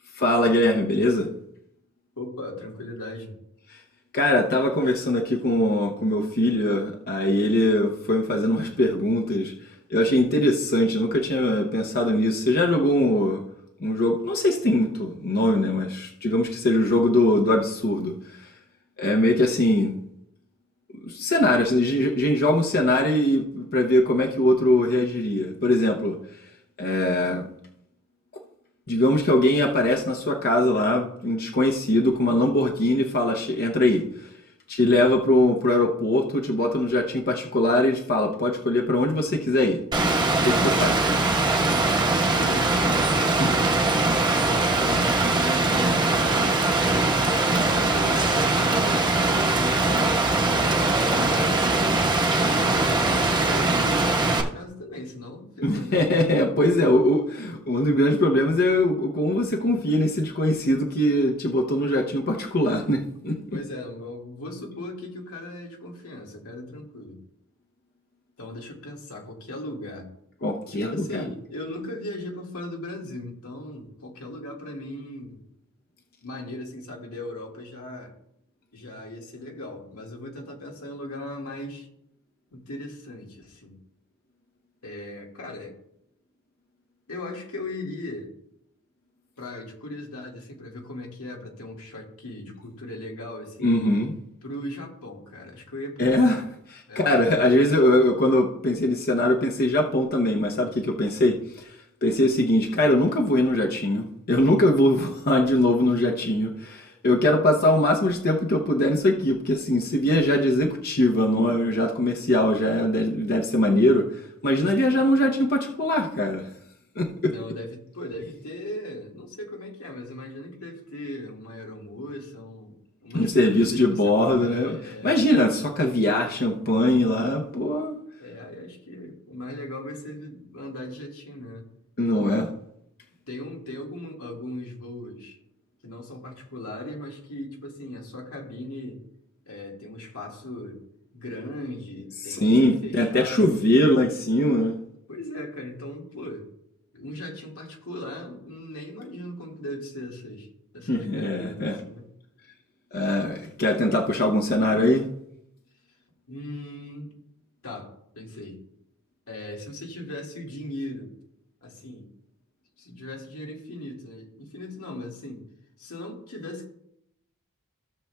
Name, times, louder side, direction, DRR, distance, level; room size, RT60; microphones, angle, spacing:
voice 1, 0.1-1.3 3.7-3.8 4.1-9.5 9.9-13.4 13.8-18.1 18.4-18.5 19.0-19.9 21.0-26.4 26.8-27.4 28.9-34.3 34.7-39.8 40.4-41.1 43.4-43.6 55.6-63.4 70.4-71.2 93.6-94.1 96.0-96.4 96.7-116.5 117.0-117.3 123.1-124.8 125.0-127.9 132.0-132.5 142.3-144.8 150.9-151.8 152.9-155.1, left 1 dB, 45° left, 2 dB, 0.8 m, -22 dB
voice 2, 2.2-3.4 42.3-43.2 44.3-47.0 47.6-51.9 52.3-56.0 63.5-67.2 68.4-70.1 70.7-75.4 76.2-78.1 78.7-81.9 82.5-83.8 84.8-85.8 87.1-88.3 89.4-93.8 94.4-96.5 96.9-97.1 117.2-125.3 128.2-131.7 133.3-135.4 135.8-139.0 139.5-140.8 141.1-143.9 145.1-146.5 146.9-150.5 150.7-152.1 156.3-157.1 157.6-158.6 159.3-161.1 161.6-162.1 162.8-165.5 165.8-166.7, left 1 dB, 90° left, 0 dB, 1.9 m, -38 dB
Rain, 39.9-54.4, right 2 dB, 20° right, 1.1 m, -22 dB
16.0 x 6.9 x 2.3 m, 0.76 s
head